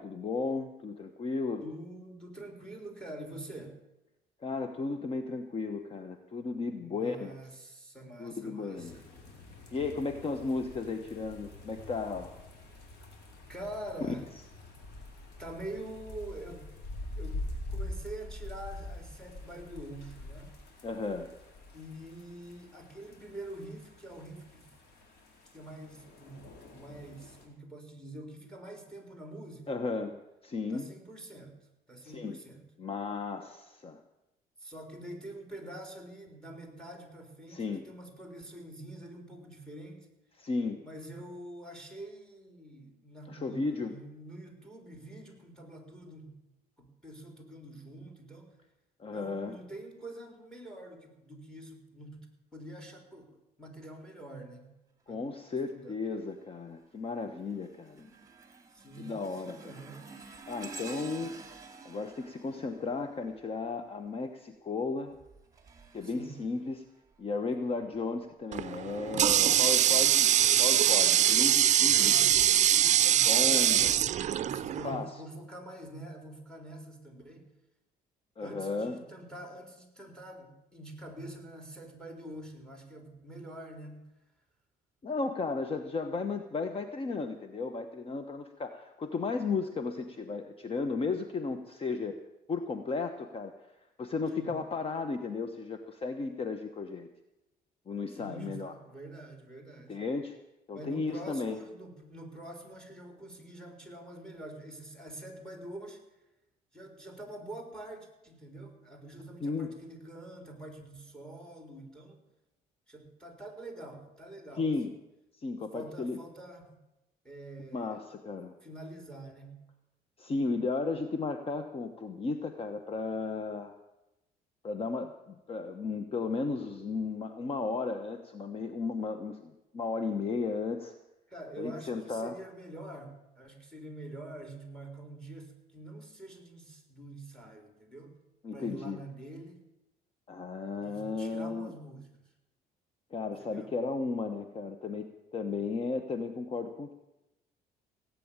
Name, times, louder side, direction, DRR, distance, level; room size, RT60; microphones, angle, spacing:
voice 1, 0.0-1.6 4.4-7.3 8.2-9.0 9.7-12.4 20.8-21.3 29.7-30.9 32.0-32.4 32.8-34.0 37.5-37.8 40.4-40.8 43.3-43.9 49.0-49.6 55.1-58.1 59.0-59.7 60.5-61.3 61.8-65.1 65.9-66.8 67.2-70.3 70.6-72.1 73.0-73.8 74.8-75.2 78.4-79.0 85.0-92.2 92.5-93.5 94.0-97.1 97.9-98.7 99.9-100.4 100.7-101.6 109.4-109.7 114.6-114.9 115.3-116.2 117.7-118.5 120.2-123.7 124.6-130.9 131.6-132.4 138.4-139.0 140.3-141.7 143.1-145.1 145.3-146.9, left 4 dB, 35° left, 8 dB, 1.1 m, -34 dB
voice 2, 1.6-3.8 6.8-9.0 13.5-14.3 15.4-16.7 17.2-20.5 21.7-24.7 25.5-29.7 30.7-31.6 31.9-32.7 34.6-40.1 40.8-46.3 46.8-48.5 49.1-54.7 55.1-55.2 55.5-56.0 58.7-60.2 61.0-61.3 66.0-66.5 71.9-77.5 78.4-84.1 94.3-94.6 98.2-100.0 100.7-106.0 106.7-112.2 112.9-114.8 115.7-116.8 117.2-118.0 118.6-119.6 131.3-138.2 138.5-139.6 140.8-142.2 143.4-143.7, right 1 dB, 5° left, 4 dB, 3.9 m, -46 dB
sound 1, 8.8-27.4, left 2 dB, 75° left, 4.2 m, -45 dB
sound 2, 56.0-56.4 56.9-63.7 65.0-67.2 67.8-68.0 68.9-69.0, right 4 dB, 20° right, 2.4 m, -50 dB
Water tap faucet, 68.5-75.0, right 11 dB, 45° right, 0.5 m, -23 dB
17.5 x 8.6 x 8.8 m, 0.95 s
cardioid pair, 110°, 17 cm